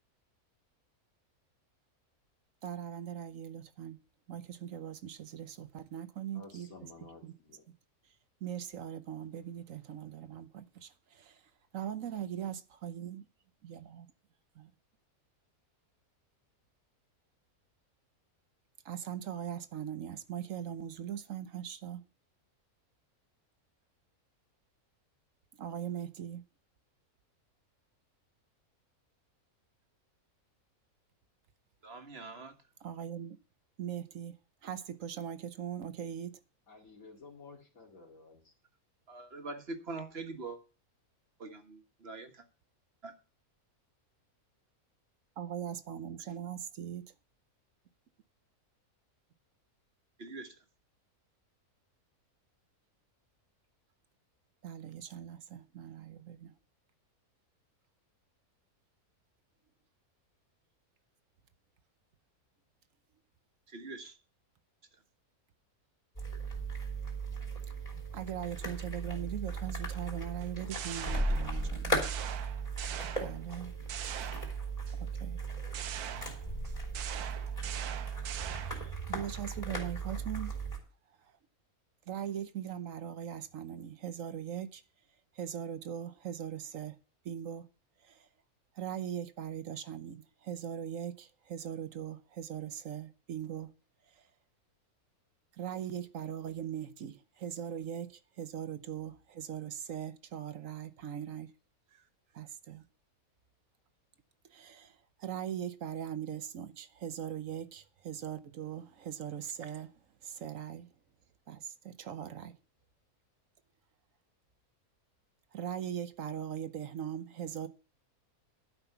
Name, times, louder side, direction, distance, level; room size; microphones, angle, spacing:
voice 1, 2.6-4.0 4.3-6.7 7.2-7.3 8.4-11.4 11.7-13.3 13.6-14.1 14.6-14.7 18.8-22.0 25.5-26.4 32.8-33.4 33.8-36.3 45.4-47.0 54.6-56.5 68.1-72.1 73.2-73.7 74.9-75.4 77.4-78.2 78.7-80.6 81.2-81.3 82.1-84.8 85.3-87.0 87.2-87.7 88.0-88.3 88.7-93.7 94.1-94.3 95.6-101.5 101.9-102.0 102.3-102.8 104.5-110.9 111.5-112.6 115.5-117.7, right 9 dB, 65° right, 1.2 m, -40 dB
voice 2, 6.3-7.6 36.7-38.5, left 3 dB, 65° left, 2.8 m, -53 dB
voice 3, 31.8-32.6 39.1-40.6 41.4-42.5 43.0-43.1 46.2-46.3 50.2-50.6 63.7-64.2 64.9-65.0, right 3 dB, 45° right, 1.6 m, -44 dB
sound 1, 66.2-80.8, right 3 dB, 25° left, 3.2 m, -37 dB
sound 2, 70.4-71.7 72.0-73.6 73.9-74.9 75.7-78.9, right 10 dB, 85° right, 1.3 m, -42 dB
12.0 x 5.8 x 7.0 m
omnidirectional pair, 1.6 m